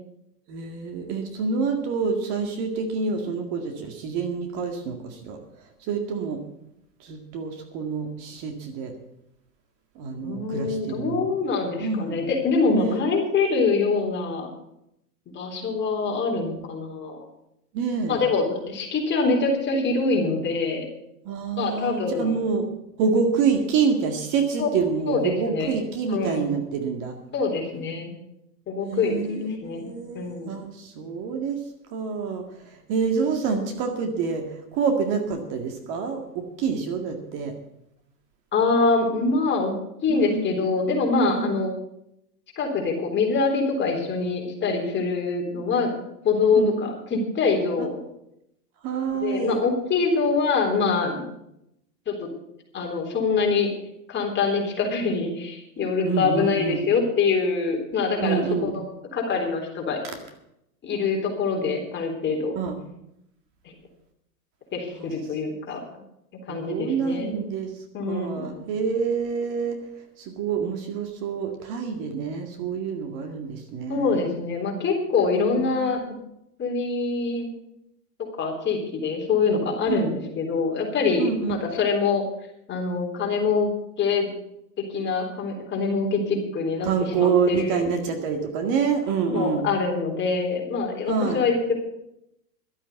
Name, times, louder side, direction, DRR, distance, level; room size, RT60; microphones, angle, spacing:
voice 1, 0.5-5.4 5.8-6.4 7.0-8.9 10.0-11.3 11.8-12.2 12.7-13.0 17.7-18.2 21.2-22.7 23.0-27.1 28.9-31.6 31.9-37.5 40.1-40.5 41.2-41.5 46.6-46.8 47.8-47.9 48.8-49.6 56.0-56.8 58.2-58.7 62.6-62.8 64.9-65.1 66.5-69.8 70.2-74.2 75.3-76.2 79.9-80.1 81.2-81.6 86.8-89.6 91.1-91.4, right 5 dB, 40° right, 5 dB, 2.0 m, -27 dB
voice 2, 10.2-14.5 15.3-17.3 18.1-20.9 21.5-22.4 24.6-24.7 25.1-25.7 26.1-26.4 27.3-28.1 28.7-30.5 38.5-39.7 40.0-41.7 42.6-45.9 46.2-48.0 49.2-51.2 52.1-52.3 52.7-53.7 54.1-58.7 59.1-60.0 60.8-62.6 64.7-65.8 66.5-67.4 67.9-68.5 73.9-76.0 76.6-77.5 78.4-82.2 82.7-83.7 84.0-84.3 84.8-86.9 87.2-87.8 89.3-91.7, left 4 dB, 20° left, 0 dB, 3.8 m, -24 dB
12.5 x 8.7 x 8.2 m, 0.81 s
hypercardioid pair, 125°, 50 cm